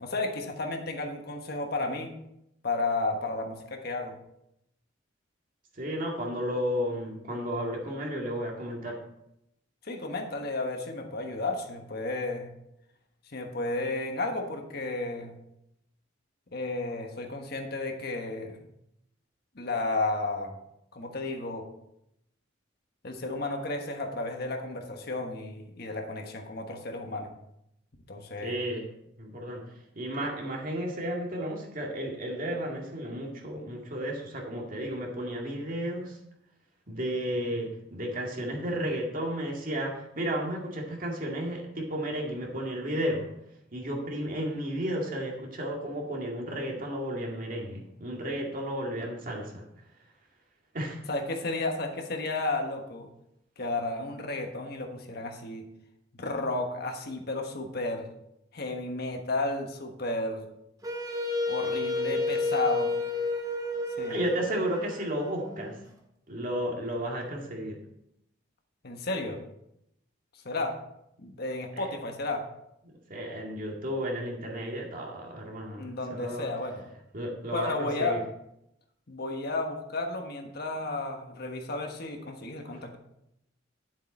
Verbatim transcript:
No sé, quizás también tenga algún consejo para mí, para, para la música que hago. Sí, no, cuando lo, cuando hable con él yo le voy a comentar. Sí, coméntale a ver si me puede ayudar, si me puede, si me puede en algo, porque eh, soy consciente de que la, ¿cómo te digo? El ser humano crece a través de la conversación y, y de la conexión con otros seres humanos. Entonces, Sí, importante. Y más, más en ese ámbito de la música, él, él de verdad me enseñó mucho, mucho de eso. O sea, como te digo, me ponía videos de, de canciones de reggaetón, me decía, mira, vamos a escuchar estas canciones tipo merengue, y me ponía el video. Y yo prim- en mi vida, o sea, había escuchado cómo ponían un reggaetón, lo volvían merengue, un reggaetón lo volvían salsa. ¿sabes qué sería, sabes qué sería loco? Que agarraran un reggaetón y lo pusieran así, rock, así, pero súper heavy metal, súper horrible, pesado. Yo te Sí. aseguro que si lo buscas, lo, lo vas a conseguir. ¿En serio? ¿Será? En Eh, Spotify, ¿será? o sea, en YouTube, en el internet, de todo, hermano. Eso Donde sea, lo, bueno. lo, lo vas a Bueno, voy conseguir. a, voy a buscarlo mientras revisa a ver si consigues el contacto.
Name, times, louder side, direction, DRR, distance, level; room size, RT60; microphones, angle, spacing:
voice 1, 0.0-2.1 2.6-4.2 9.8-12.5 13.3-15.4 16.5-18.6 19.5-20.6 20.9-21.7 23.0-27.3 28.1-28.5 51.1-53.1 53.6-55.6 56.1-58.1 58.5-60.4 61.5-63.0 64.0-64.2 68.8-69.4 70.4-70.8 71.2-72.5 75.8-76.9 77.5-78.2 79.1-83.0, left 2 dB, 55° left, 4 dB, 1.3 m, -32 dB
voice 2, 5.7-9.0 28.4-28.9 29.2-36.2 36.9-43.3 43.7-49.6 50.7-51.0 64.1-65.8 66.3-67.8 71.8-71.9 73.1-76.5 77.1-78.2 82.7-82.8, equal, 45° right, -1 dB, 2.1 m, -33 dB
Wind instrument woodwind instrument, 60.8-65.8, left 2 dB, 20° right, 1.1 m, -31 dB
10.5 x 7.6 x 4.2 m, 0.80 s
head